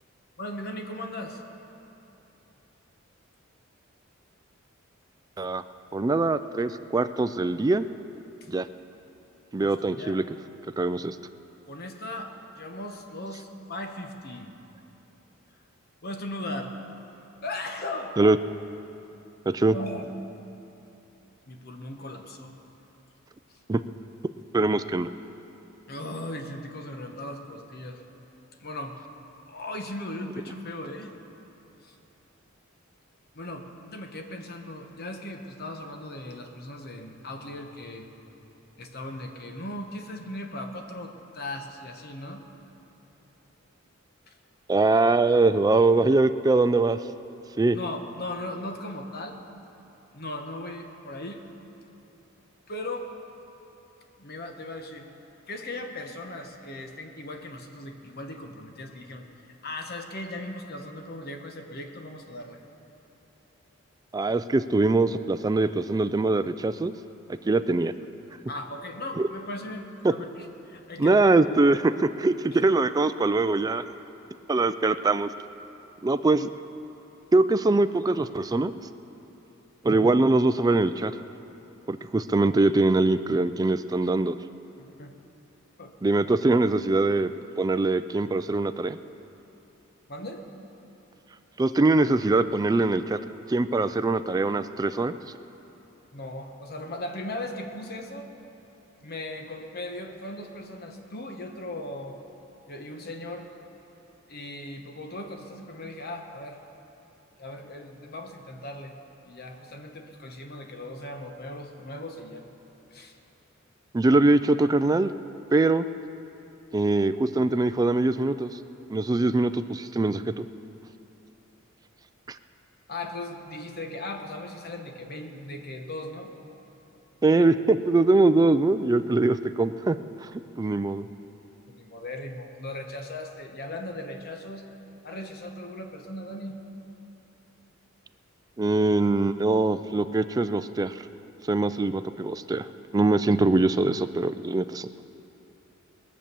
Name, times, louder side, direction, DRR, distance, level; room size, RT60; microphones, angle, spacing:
voice 1, 0.4-1.4 8.4-8.5 9.6-10.2 11.6-14.5 16.0-16.7 17.4-18.2 19.7-20.1 21.5-22.5 25.9-28.0 28.6-29.0 29.5-31.1 31.8-32.0 33.3-38.1 38.8-42.4 44.3-44.4 47.7-49.4 50.1-51.4 52.7-53.1 54.2-55.1 55.5-62.6 68.5-71.3 84.8-85.1 85.8-85.9 90.1-90.4 96.1-98.3 99.0-102.2 102.7-103.5 104.3-106.6 107.4-109.0 109.2-112.4 112.9-113.1 122.9-126.3 131.7-134.6 135.0-136.6, left 1 dB, 50° left, 4 dB, 1.1 m, -38 dB
voice 2, 5.9-7.9 8.5-8.7 9.5-10.2 10.8-11.2 18.2-18.4 19.5-19.7 23.7-23.8 24.5-25.1 44.7-47.0 47.6-47.8 64.1-66.9 67.5-67.9 69.2-69.3 71.0-73.8 74.5-75.3 76.0-76.5 77.3-78.7 79.8-81.1 81.9-84.4 86.0-87.3 87.6-89.0 91.6-93.2 93.5-95.1 113.9-115.1 115.5-115.9 116.7-118.5 118.9-120.4 127.2-130.3 130.6-131.0 138.6-140.9 141.5-142.7 142.9-144.9, right 2 dB, 20° right, 11 dB, 0.3 m, -22 dB
21.0 x 7.3 x 6.9 m, 2.9 s
head